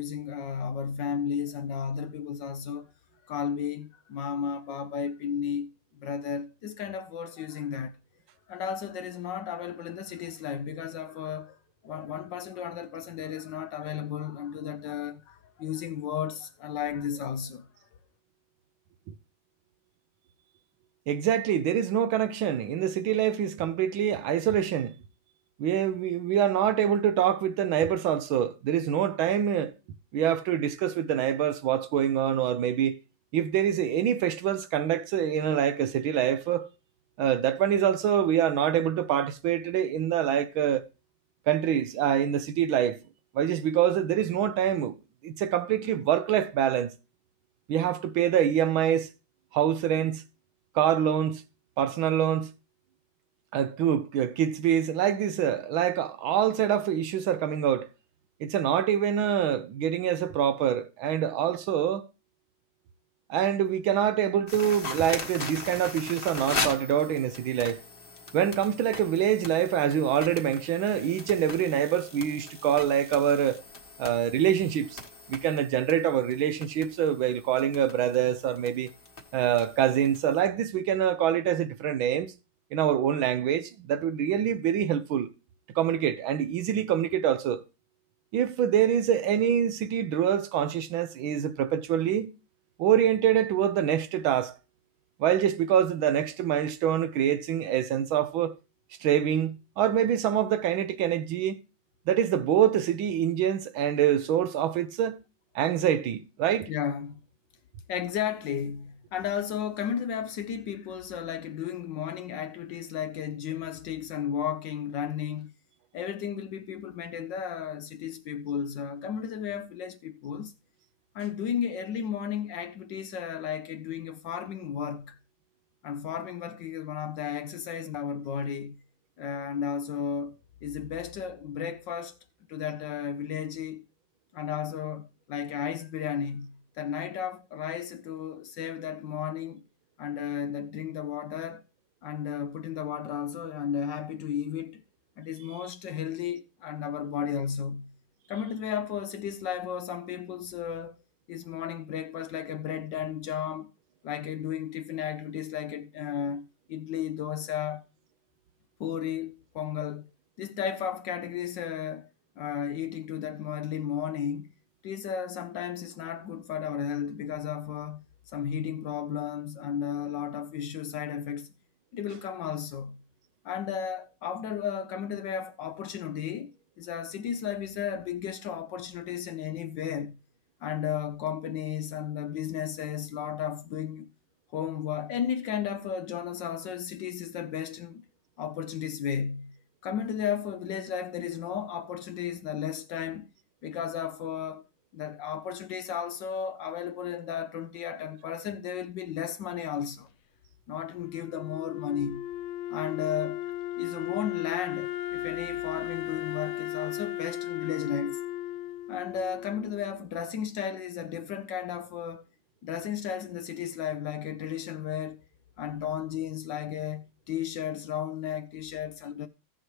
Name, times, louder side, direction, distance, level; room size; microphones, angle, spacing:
voice 1, 0.0-2.9 3.3-5.7 5.9-8.0 8.5-11.6 11.8-17.7 106.7-107.2 107.9-115.5 115.9-120.5 121.1-125.2 125.8-128.8 129.2-132.2 132.5-133.9 134.3-139.6 140.0-141.6 142.0-144.8 145.2-147.9 148.3-151.0 151.3-153.7 154.0-157.8 158.8-160.1 160.4-162.1 162.4-164.5 164.8-168.0 168.3-171.5 171.9-173.0 173.4-176.5 176.8-180.2 180.6-184.1 184.5-188.0 188.4-189.5 189.8-193.3 193.6-194.7 194.9-200.1 200.7-202.2 202.7-203.4 203.7-208.2 208.9-212.2 212.6-215.2 215.6-219.3, left 8 dB, 70° left, 1.2 m, -34 dB
voice 2, 21.1-25.0 25.6-29.7 30.1-33.0 33.3-36.7 37.2-40.8 41.5-43.0 43.3-44.9 45.2-46.9 47.7-49.1 49.5-50.2 50.7-51.4 51.8-52.5 53.5-57.9 58.4-62.0 63.3-67.8 68.3-73.6 74.0-75.0 75.3-78.9 79.3-82.3 82.7-85.3 85.7-87.6 88.3-92.3 92.8-94.5 95.2-98.6 99.0-101.6 102.1-105.2 105.5-106.7, right 10 dB, 75° right, 1.5 m, -25 dB
sound 1, 64.5-80.4, left 3 dB, 30° left, 1.2 m, -39 dB
Wind instrument woodwind instrument, 201.0-210.0, left 14 dB, 85° left, 1.6 m, -36 dB
16.0 x 6.6 x 3.0 m
omnidirectional pair, 2.3 m